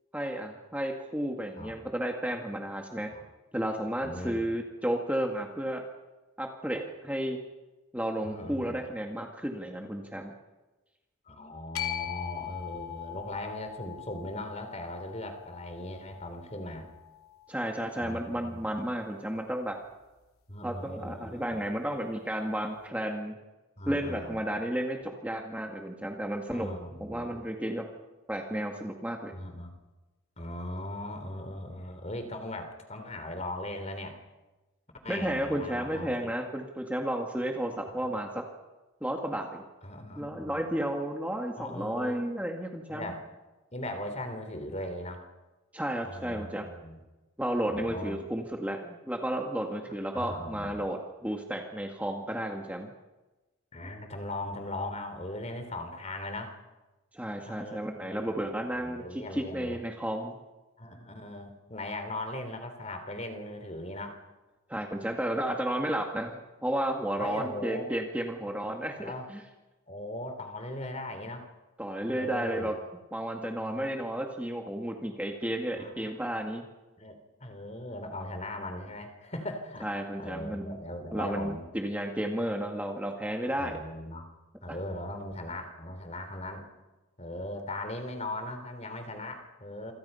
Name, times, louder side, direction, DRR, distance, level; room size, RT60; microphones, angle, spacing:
voice 1, 0.1-3.1 3.5-5.8 6.4-7.4 7.9-10.3 17.5-19.8 20.6-23.3 23.9-26.7 27.0-27.9 28.3-29.3 35.1-38.4 39.0-39.6 40.2-43.1 45.7-46.7 47.4-52.9 57.1-60.4 64.7-69.4 71.8-72.7 73.1-76.6 79.8-80.8 81.1-83.8 84.7-84.8, right 1 dB, 5° right, 2 dB, 2.0 m, -32 dB
voice 2, 4.0-4.5 8.2-8.9 11.3-16.9 18.0-18.8 20.5-21.6 23.8-24.4 26.5-27.3 29.3-29.7 30.4-34.2 35.0-36.3 37.9-38.2 39.8-40.6 41.6-42.2 42.9-43.2 43.7-45.2 46.0-47.0 47.7-48.2 50.1-50.8 53.7-56.6 57.4-59.8 60.8-64.2 67.2-67.9 69.0-69.3 69.9-71.5 72.1-72.7 73.6-74.2 75.8-76.2 77.0-79.9 80.2-81.7 83.6-84.3 84.6-86.7 87.2-89.9, left 1 dB, 30° left, 7 dB, 3.7 m, -39 dB
sound 1, 11.7-18.0, left 11 dB, 80° left, 3.3 m, -41 dB
28.0 x 26.0 x 5.7 m, 1.1 s
head